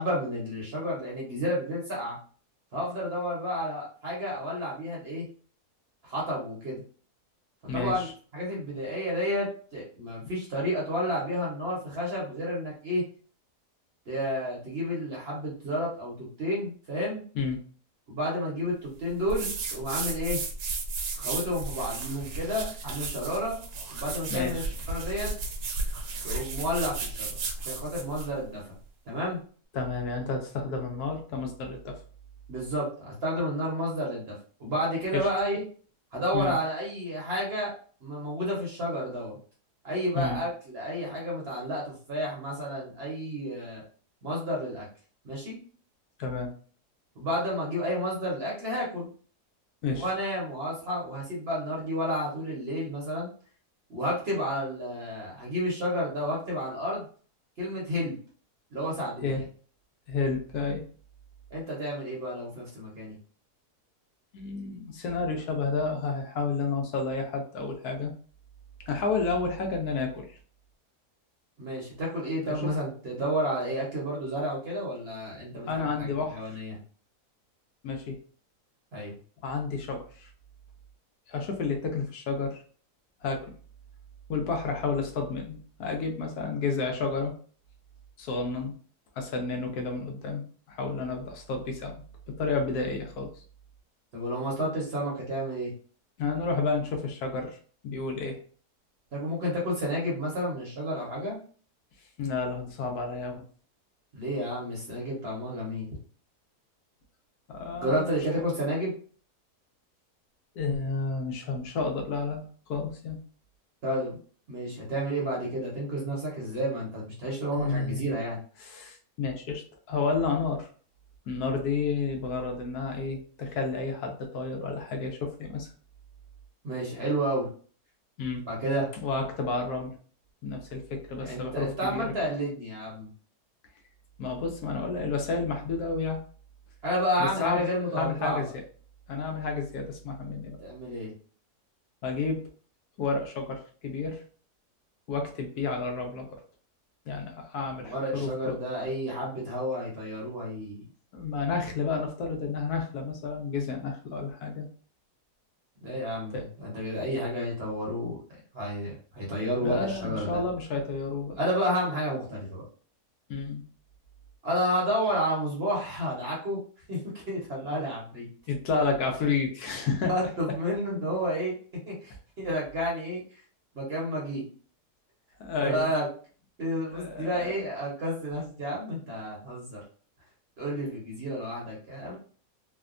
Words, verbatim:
من الشجر لان الجزيره بالليل ساقعه. فهفضل ادور بقى على حاجه اولع بيها الايه، حطب وكده. فطبعا ماشي. الحاجات البدائيه ديت مفيش طريقه تولع بيها النار في خشب غير انك ايه، ت- تجيب حبه زلط او توبتين، فاهم؟ امم. وبعد ما تجيب التوبتين دول تقوم عامل ايه، خوتهم في بعضيهم كده، عامل شراره. وبعد ما تعمل ماشي. الشراره ديت تقوم مولع في الشراره عشان خاطر مصدر الدفع. تمام. تمام، يعني انت هتستخدم النار كمصدر للدفع. بالظبط، هستخدم النار مصدر للدفع. وبعد كده قشطة. بقى ايه، هدور امم. على اي حاجه م- موجوده في الشجر دوت، اي بقى امم. اكل، اي حاجه متعلقه، تفاح مثلا، اي آه، مصدر للاكل. ماشي. تمام. وبعد ما اجيب اي مصدر للاكل هاكل قشطة. وانام واصحى، وهسيب بقى النار دي ولعة طول الليل مثلا. وهكتب على ال- هجيب الشجر ده وهكتب على الارض كلمة هيلب، اللي هو ساعدني ايه يعني. هيلب. انت تعمل ايه بقى لو في نفس مكاني؟ سيناريو شبه ده، هحاول ان انا اوصل لاي حد. اول حاجة هحاول اول حاجة ان انا اكل. ماشي، تاكل ايه؟ طب اشوف. مثلا تدور على ايه اكل برضو، زرع وكده، ولا انت انا بتحب عندي الحاجات بحر. الحيوانية؟ ماشي. ايوه. وعندي شجر. هشوف اللي يتاكل في الشجر هاكل. والبحر احاول اصطاد منه. اجيب مثلا جذع شجرة صغنن، اسننه كده من قدام، احاول ان انا ابدا اصطاد بيه سمك بطريقة بدائية خالص. طب ولو ما اصطادتش السمك هتعمل ايه؟ هنروح بقى نشوف الشجر بيقول ايه. طب ممكن تاكل سناجب مثلا من الشجر او حاجة؟ لا لا، ده صعب عليا أوي. ليه يا عم؟ السناجب طعمها جميل. آه جربت قبل مش كده ح... تاكل سناجب؟ آه مش ه- مش هقدر، لا لا خالص يعني. طيب ماشي، هتعمل ايه بعد كده؟ تنقذ نفسك ازاي؟ ما انت مش هتعيش طول عمرك على آه الجزيرة يعني. ماشي قشطة. هولع نار. النار دي بغرض إنها إيه، تخلي أي حد طاير ولا حاجة يشوفني مثلا. ماشي، حلو قوي. مم. بعد كده وأكتب على الرمل نفس الفكرة بس انت بحروف انت عمال كبيرة كده. تقلدني يا عم. ما بص، ما أنا أقول لك الوسائل محدودة أوي يعني. انا بقى بس هعمل حاجة هعمل غير هعمل حاجة متوقعة. زيادة. أنا هعمل حاجة زيادة، اسمعها مني بقى. تعمل ايه؟ هجيب ورق شجر كبير واكتب بيه على الرملة برضه. يعني أعمل ورق حروف الشجر ب... ده اي حبة هوا هيطيروه هي. ما نخل بقى، نفترض إنها نخلة مثلا، جذع نخلة ولا حاجة. ده يا عم ت- انت كده اي حاجة هيطوروه، هي... هيطيروا ورق لا لا، إن الشجر شاء الله ده. مش هيطيروه بقى. انا بقى هعمل حاجة مختلفة بقى. مم. انا هدور على مصباح هدعكه يمكن يطلع لي عفريت. يطلع لك عفريت. هطلب منه ان هو ايه يرجعني ايه مكان ما جيت. ايه أي. رايك؟ بص دي بقى ايه، اكسر نفسي يا عم، انت هتهزر تقول لي في الجزيره لوحدك؟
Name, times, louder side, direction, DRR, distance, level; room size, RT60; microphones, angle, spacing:
voice 1, 0.0-2.2 2.7-5.2 6.0-6.8 7.7-8.1 8.3-13.0 14.1-17.2 18.1-20.4 21.2-23.6 23.9-25.3 26.2-28.6 29.1-29.4 32.5-34.3 34.6-35.6 36.1-37.7 38.0-39.4 39.8-43.8 44.2-44.9 45.2-45.6 47.2-49.1 49.9-53.3 53.9-57.1 57.6-58.2 58.7-59.4 61.5-63.1 71.6-76.8 78.9-79.2 94.1-95.7 99.1-101.4 104.1-105.9 107.7-108.9 113.8-114.2 114.5-118.4 126.6-127.5 128.5-128.9 131.2-133.1 136.8-138.5 140.6-141.1 147.8-150.8 155.8-158.2 158.5-160.4 161.4-162.6 164.4-166.6 166.9-167.0 167.3-168.3 170.1-171.5 171.9-172.1 172.4-173.2 173.7-174.4 175.6-176.1 176.6-179.8 180.6-182.2, equal, 50° right, -4 dB, 0.9 m, -31 dB
voice 2, 7.7-8.1 17.4-17.6 24.3-24.7 29.7-32.0 35.1-35.3 36.3-36.6 40.1-40.4 46.2-46.5 49.8-50.1 59.2-59.4 60.1-60.8 64.3-68.1 68.9-70.3 72.5-72.7 75.7-76.6 77.8-78.2 79.4-80.3 81.3-82.6 83.2-83.5 84.3-87.3 88.2-88.7 89.2-93.3 96.2-97.6 97.8-98.4 102.2-103.4 107.5-108.2 110.6-113.2 117.5-118.1 118.6-120.7 121.3-125.7 128.2-128.4 129.0-130.0 130.4-132.1 134.2-136.2 137.2-137.6 138.0-138.5 139.1-140.6 142.0-142.4 143.0-144.2 145.1-146.4 147.1-148.6 151.1-154.7 156.3-156.5 159.6-161.4 163.3-163.6 168.5-170.1 170.5-170.6 175.4-175.9 176.9-177.7, left 4 dB, 75° left, 3 dB, 1.1 m, -31 dB
sound 1, 19.3-28.3, right 3 dB, 80° right, 1.1 m, -34 dB
3.3 x 2.1 x 2.4 m, 0.42 s
omnidirectional pair, 1.7 m